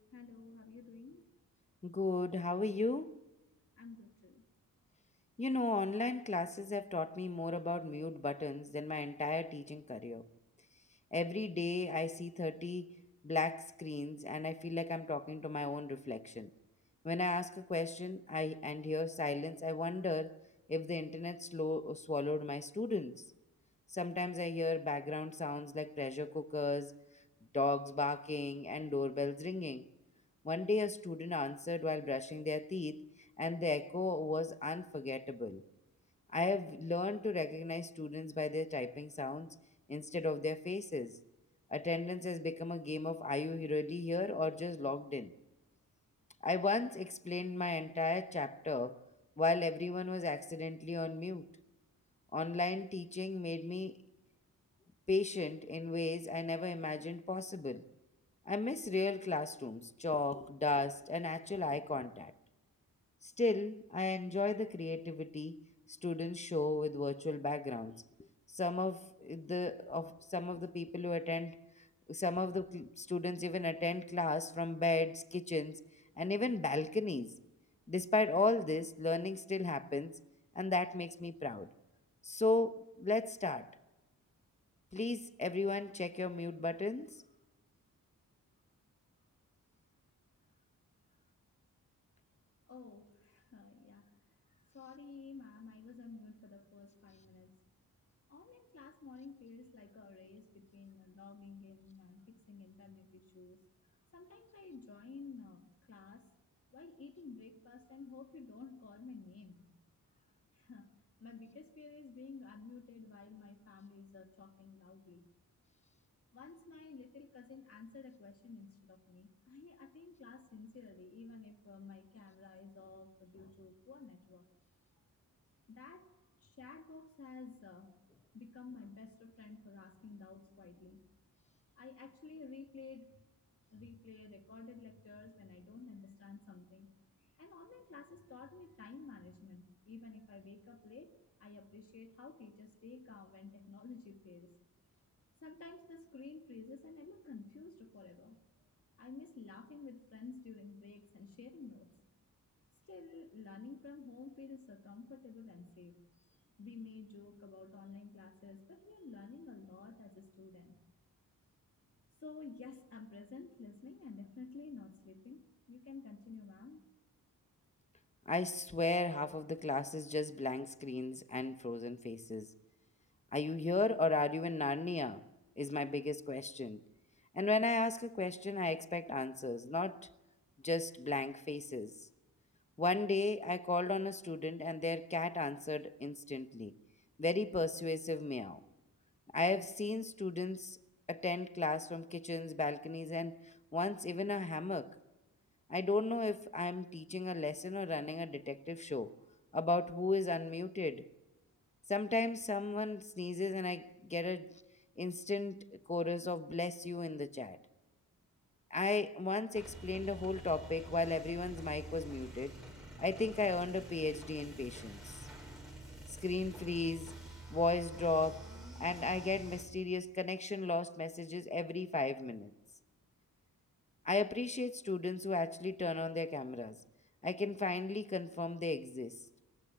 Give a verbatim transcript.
Hello, how are you doing? Good, how are you? I'm good too. You know, online classes have taught me more about mute buttons than my entire teaching career. Every day I see thirty black screens and I feel like I'm talking to my own reflection. When I ask a question I and hear silence, I wonder if the internet slow, swallowed my students. Sometimes I hear background sounds like pressure cookers, dogs barking, and doorbells ringing. One day a student answered while brushing their teeth, and the echo was unforgettable. I have learned to recognize students by their typing sounds instead of their faces. Attendance has become a game of are you really here or just logged in? I once explained my entire chapter while everyone was accidentally on mute. Online teaching made me patient in ways I never imagined possible. I miss real classrooms, chalk, dust, and actual eye contact. Still, I enjoy the creativity students show with virtual backgrounds. Some of the of some of the people who attend, some of the cl- students even attend class from beds, kitchens, and even balconies. Despite all this, learning still happens, and that makes me proud. So let's start. Please, everyone, check your mute buttons. Oh, uh, yeah. Sorry, ma'am, I was on mute for the first five minutes. Online class morning feels like a race between uh, logging in and fixing internet issues. Sometimes I join uh, class while eating breakfast and hope you don't call my name. My biggest fear is being unmuted while my family is uh, talking loudly. Once my little cousin answered a question instead of me. I attend class sincerely even if uh, my camera is off due to poor network. That chat box has uh, become my best friend for asking doubts quietly. I actually replayed replay recorded lectures when I don't understand something. And online classes taught me time management. Even if I wake up late, I appreciate how teachers stay calm when technology fails. Sometimes the screen freezes and I look confused forever. I miss laughing with friends during breaks and sharing notes. Still, learning from home feels uh, comfortable and safe. We may joke about online classes, but we are learning a lot as a student. So, yes, I'm present, listening, and definitely not sleeping. You can continue, ma'am. I swear half of the class is just blank screens and frozen faces. Are you here or are you in Narnia? Is my biggest question. And when I ask a question, I expect answers, not just blank faces. One day, I called on a student and their cat answered instantly. Very persuasive meow. I have seen students attend class from kitchens, balconies, and once even a hammock. I don't know if I'm teaching a lesson or running a detective show about who is unmuted. Sometimes someone sneezes and I get an instant chorus of bless you in the chat. I once explained a whole topic while everyone's mic was muted. I think I earned a PhD in patience. Screen freeze, voice drop, and I get mysterious connection lost messages every five minutes. I appreciate students who actually turn on their cameras. I can finally confirm they exist.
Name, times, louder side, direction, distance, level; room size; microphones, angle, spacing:
voice 1, 0.1-1.3 3.8-4.4 92.7-94.1 94.7-97.5 98.3-103.6 104.1-106.3 106.7-109.7 110.5-110.9 111.2-115.2 116.3-124.5 125.7-126.1 126.4-127.9 128.3-131.0 131.8-133.2 133.7-136.9 137.4-141.1 141.4-144.5 145.4-148.4 149.0-151.9 152.9-156.0 156.6-160.8 162.2-166.9, left 4 dB, 40° left, 2.1 m, -52 dB
voice 2, 1.8-3.1 5.4-10.3 11.1-12.9 13.2-16.5 17.0-20.3 20.7-23.1 23.9-26.9 27.5-29.9 30.4-33.0 33.4-35.6 36.3-39.5 39.9-41.2 41.7-45.3 46.4-49.0 49.4-51.5 52.3-54.0 55.1-57.8 58.5-62.3 63.2-65.6 65.9-68.0 68.5-71.6 72.1-75.8 76.2-77.3 77.9-80.2 80.5-81.7 82.2-83.7 84.9-87.2 168.3-172.5 173.3-175.2 175.6-176.8 177.3-180.0 180.6-181.9 182.8-186.7 187.2-188.6 189.3-190.8 191.1-194.9 195.7-199.1 199.5-201.1 201.9-204.6 205.0-207.6 208.7-212.5 213.0-215.3 216.2-217.1 217.5-218.5 218.8-222.5 224.0-226.8 227.2-229.2, left 3 dB, 20° left, 0.9 m, -35 dB
sound 1, 209.5-219.6, right 1 dB, ahead, 8.0 m, -49 dB
29.0 x 15.0 x 9.8 m
wide cardioid pair, 125°, 35 cm